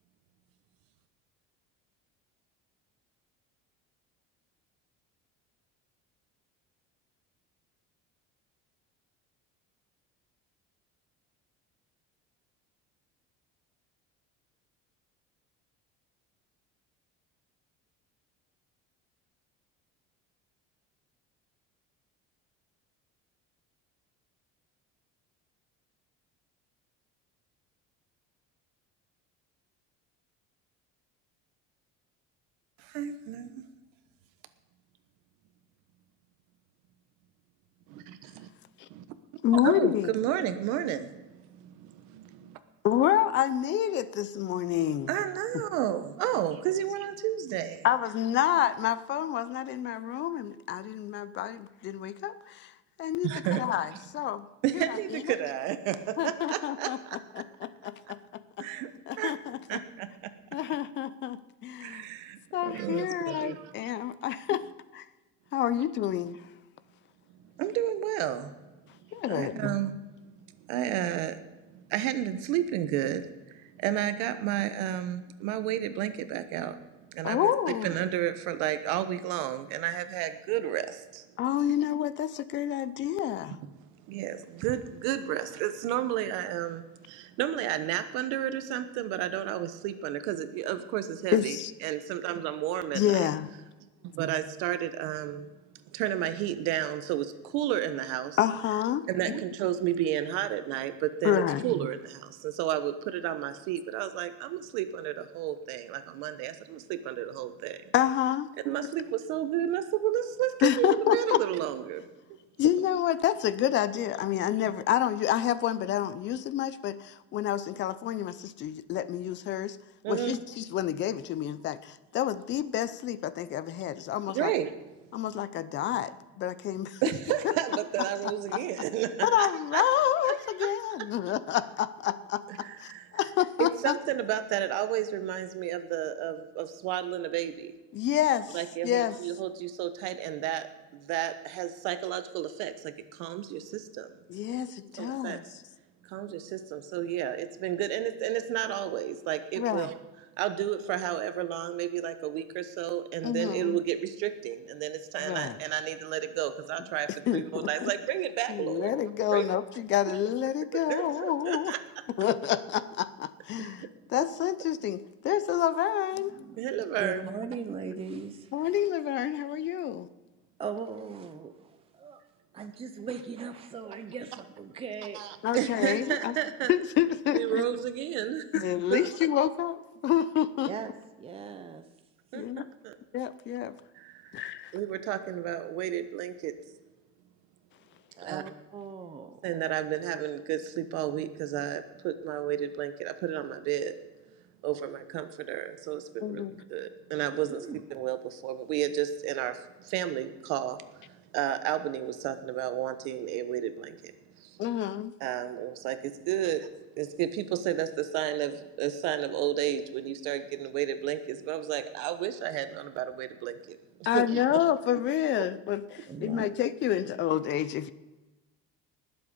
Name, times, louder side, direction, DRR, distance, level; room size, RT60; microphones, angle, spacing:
voice 1, 32.9-33.5 39.0-39.1 39.6-41.0 42.1-42.2 45.1-47.8 53.2-53.6 54.6-56.9 58.6-58.9 59.2-59.3 59.7-60.1 61.8-62.4 62.6-63.6 67.6-68.5 69.3-70.0 70.7-71.4 71.9-73.2 73.8-76.7 77.2-77.5 77.8-80.9 81.1-81.2 84.1-86.8 87.1-91.6 91.8-93.3 94.2-95.4 95.9-98.4 99.1-107.8 108.6-112.0 120.0-120.4 124.3-124.7 127.0-129.9 130.3-130.7 132.5-133.0 133.6-137.7 138.5-140.6 141.1-142.7 143.2-143.6 144.0-144.1 145.0-145.4 146.1-150.0 150.4-158.9 159.3-159.5 160.9-161.8 163.6-163.7 166.6-167.2 175.1-176.7 177.3-178.4 178.9-179.1 182.3-182.4 182.8-182.9 184.7-186.5 188.2-188.4 189.4-193.9 194.6-196.4 196.7-197.6 197.9-198.2 198.4-199.5 199.9-200.8 201.3-203.9 205.2-206.7 207.0-213.6 214.1-214.4, right 12 dB, 85° right, 10 dB, 1.2 m, -31 dB
voice 2, 39.4-40.1 42.8-45.1 47.8-52.7 53.0-53.3 53.6-54.5 54.7-54.8 55.1-55.3 56.2-58.7 59.1-59.8 60.5-62.1 62.5-64.6 64.9-65.0 65.5-66.4 69.1-69.7 77.2-77.9 81.4-83.6 91.3-91.7 92.9-93.5 98.4-99.1 101.2-101.6 107.9-108.5 110.6-111.4 112.6-119.8 120.1-124.5 125.1-127.0 127.4-127.5 128.2-128.6 129.2-133.9 137.9-138.6 138.8-139.2 144.3-145.4 149.6-149.9 153.2-153.8 155.2-155.6 157.3-157.9 158.5-161.7 162.2-166.3 168.5-170.1 175.4-176.3 176.7-177.7 178.5-180.7 182.3-182.7 183.1-183.7 184.3-184.7 196.2-196.5 204.6-205.1 214.1-217.9, left 11 dB, 40° left, 16 dB, 0.6 m, -28 dB
voice 3, 166.2-166.6 167.0-168.5 170.6-172.2 172.5-175.2 180.7-180.9 181.2-181.9 188.2-189.4 197.6-197.8 216.1-216.5, right 5 dB, 20° right, 8 dB, 0.7 m, -39 dB
20.0 x 7.8 x 5.4 m, 1.1 s
cardioid pair, 165°, 30 cm